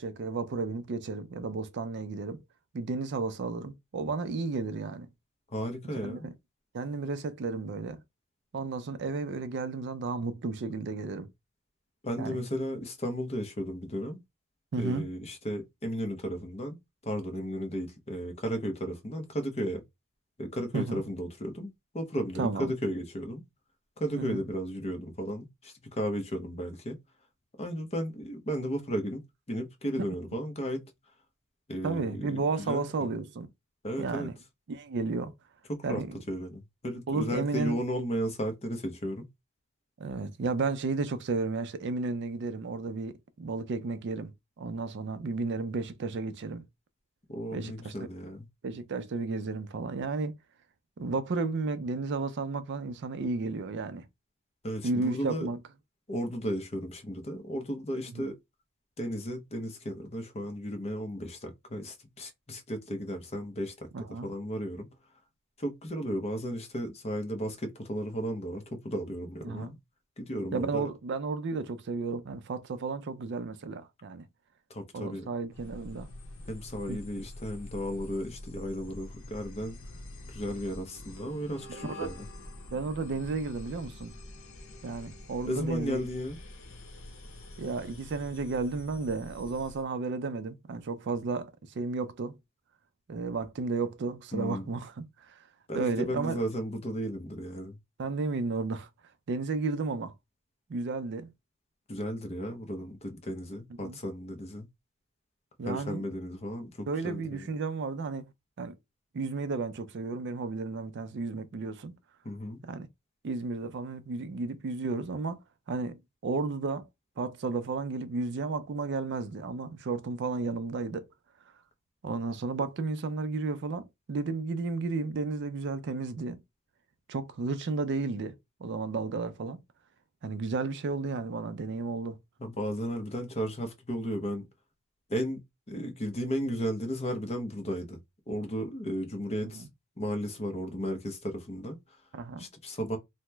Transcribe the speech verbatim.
Çakkaya vapura binip geçerim ya da Bostanlı'ya giderim. Bir deniz havası alırım. O bana iyi gelir yani. Harika ya. Kendimi, kendimi resetlerim böyle. Ondan sonra eve böyle geldiğim zaman daha mutlu bir şekilde gelirim. Ben de Yani mesela İstanbul'da yaşıyordum bir dönem. hı hı. Ee, işte Eminönü tarafından, pardon Eminönü değil, ee, Karaköy tarafından Kadıköy'e, e, Hı Karaköy hı. tarafında oturuyordum. Vapura biniyordum, Tamam. Kadıköy'e geçiyordum. Hı hı. Kadıköy'de biraz yürüyordum falan. İşte bir kahve içiyordum belki. Aynı ben ben de vapura binip, binip geri dönüyorum falan. Gayet ee, Tabii bir boğaz güzel. havası alıyorsun. Evet, Yani evet. iyi geliyor. Çok Yani rahatlatıyor beni. Böyle olur ki özellikle yoğun Eminönü, olmayan saatleri seçiyorum. evet. Ya ben şeyi de çok severim ya, işte Eminönü'ne giderim. Orada bir balık ekmek yerim. Ondan sonra bir binerim Beşiktaş'a geçerim. O ne Beşiktaş'ta güzel ya. Beşiktaş'ta bir gezerim falan. Yani vapura binmek, deniz havası almak falan insana iyi geliyor yani. Evet, şimdi Yürüyüş burada da yapmak. Ordu'da yaşıyorum şimdi de. Ordu'da da Hı işte hı. denize, deniz kenarında şu an yürümeye on beş dakika. İşte bis- bisikletle gidersem beş dakikada Aha. falan varıyorum. Çok güzel oluyor. Bazen işte sahilde basket potaları falan da var. Topu da alıyorum yanıma. Aha. Gidiyorum Ya ben orada. or ben Ordu'yu da çok seviyorum. Yani Fatsa falan çok güzel mesela. Yani Tabii, o tabii. sahil kenarında. Hem sahili işte hem dağları işte yaylaları gerçekten güzel bir yer aslında ama biraz Ben küçük orada yani. ben orada denize girdim biliyor musun? Yani Ne Ordu'da zaman denize, geldin ya? ya iki sene önce geldim ben de. O zaman sana haber edemedim. Yani çok fazla şeyim yoktu. E, vaktim de yoktu. Kusura Hmm. bakma. Belki de Öyle ben de ama zaten burada değilimdir yani. sen değil miydin orada? Denize girdim ama. Güzeldi. Güzeldir ya buranın de- denizi. Hı hı. Patsa'nın denizi. Yani Perşembe denizi falan çok böyle bir güzeldir yani. düşüncem vardı. Hani yani yüzmeyi de ben çok seviyorum. Benim hobilerimden bir tanesi yüzmek biliyorsun. Hı hı. Yani İzmir'de falan hep yüz- gidip yüzüyoruz ama hani Ordu'da, Patsa'da falan gelip yüzeceğim aklıma gelmezdi. Ama şortum falan yanımdaydı. Ondan sonra baktım insanlar giriyor falan. Dedim gideyim gireyim. Deniz de güzel temizdi. Çok hırçın da değildi o zaman dalgalar falan. Yani güzel bir şey oldu yani, bana deneyim oldu. Ha, bazen harbiden çarşaf gibi oluyor. Ben en e, girdiğim en güzel deniz harbiden buradaydı. Ordu e, Hı hı. Cumhuriyet Mahallesi var Ordu merkez tarafında. Aha. İşte bir sabah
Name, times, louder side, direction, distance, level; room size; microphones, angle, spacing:
voice 1, 0.0-2.4 2.7-5.1 6.0-6.3 6.7-8.0 8.5-11.3 12.2-12.4 14.7-15.1 20.7-21.0 22.4-22.7 24.2-24.4 31.8-33.5 34.0-34.3 34.7-35.3 35.8-36.2 37.1-37.8 40.0-46.6 47.5-47.9 48.6-50.4 51.0-54.1 54.8-55.6 58.1-58.2 63.9-64.3 69.4-69.7 70.5-74.3 74.9-76.1 76.9-77.0 81.7-82.1 82.7-84.1 84.8-86.0 87.6-92.4 93.1-95.5 95.7-96.4 98.0-98.9 99.3-100.1 100.7-101.3 103.8-104.0 105.6-106.0 106.9-108.3 108.6-108.8 109.1-111.9 112.6-112.9 113.2-116.9 117.2-121.1 122.0-126.4 127.1-128.3 128.6-129.6 130.2-132.2 139.4-139.6 142.1-142.5, right 3 dB, 50° right, 0.4 m, -33 dB
voice 2, 5.5-6.3 12.0-14.2 14.8-16.8 17.0-19.8 20.4-23.4 24.0-27.0 27.6-29.2 29.5-30.8 31.7-33.2 33.8-34.3 35.7-36.0 36.3-39.2 47.3-48.4 54.6-55.5 56.1-58.4 59.0-64.9 65.6-69.8 70.2-70.9 74.7-75.3 76.5-79.8 80.3-82.3 85.5-86.4 94.3-94.6 95.7-97.8 101.9-104.7 105.6-107.5 112.2-112.6 132.4-134.4 135.1-135.4 135.7-138.0 138.3-139.6 140.0-141.8 142.4-143.0, equal, 30° left, 0.7 m, -34 dB
sound 1, 75.5-89.8, left 1 dB, 60° left, 0.8 m, -46 dB
2.9 x 2.1 x 3.3 m
head